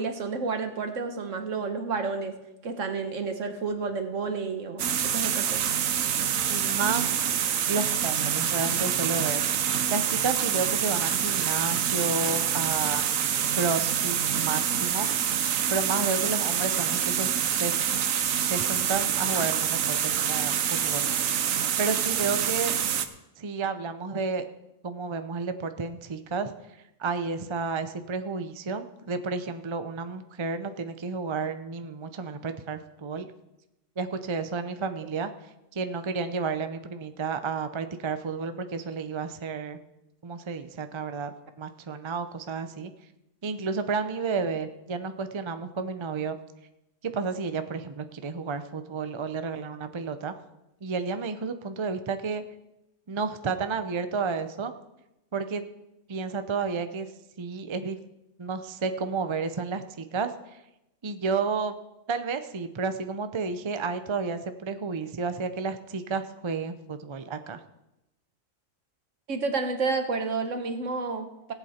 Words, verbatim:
¿Son de jugar deporte o son más los, los varones que están en, en eso del fútbol, del vóley o esos deportes? Más los hombres, realmente suelo ver. Las chicas que creo que se van al gimnasio, a crossfit máximo, pero más veo que los hombres son los que se, se, se juntan a jugar en un deporte como fútbol. Pero sí veo que si hablamos de cómo vemos el deporte en chicas, hay esa, ese prejuicio de, por ejemplo, una mujer no tiene que jugar ni mucho menos practicar fútbol. Ya escuché eso de mi familia, que no querían llevarle a mi primita a practicar fútbol porque eso le iba a hacer, ¿cómo se dice acá, verdad? Machona o cosas así. E incluso para mi bebé, ya nos cuestionamos con mi novio, ¿qué pasa si ella, por ejemplo, quiere jugar fútbol o le regalan una pelota? Y él ya me dijo su punto de vista que no está tan abierto a eso porque piensa todavía que sí, es dif- no sé cómo ver eso en las chicas. Y yo tal vez sí, pero así como te dije, hay todavía ese prejuicio hacia que las chicas jueguen fútbol acá. Sí, totalmente de acuerdo. Lo mismo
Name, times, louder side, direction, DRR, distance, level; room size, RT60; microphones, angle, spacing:
voice 1, 0.0-2.4 2.6-5.6 69.3-71.5, right 4 dB, 70° right, 7 dB, 1.6 m, -30 dB
Water running down the bath tub (medium), 4.8-23.1, right 8 dB, 90° right, 1.2 m, -26 dB
voice 2, 6.5-13.1 13.6-15.1 15.7-17.9 18.4-21.1 21.4-22.7 23.4-24.4 24.8-26.5 27.0-33.3 34.0-35.3 35.7-39.8 40.2-42.9 43.4-46.4 47.0-50.3 50.8-52.4 53.1-54.7 55.3-55.6 56.1-57.1 57.4-58.0 58.4-60.6 61.0-61.8 62.1-67.6, right 4 dB, 30° right, 9 dB, 0.5 m, -31 dB
18.0 x 8.2 x 4.3 m, 0.92 s
omnidirectional pair, 1.3 m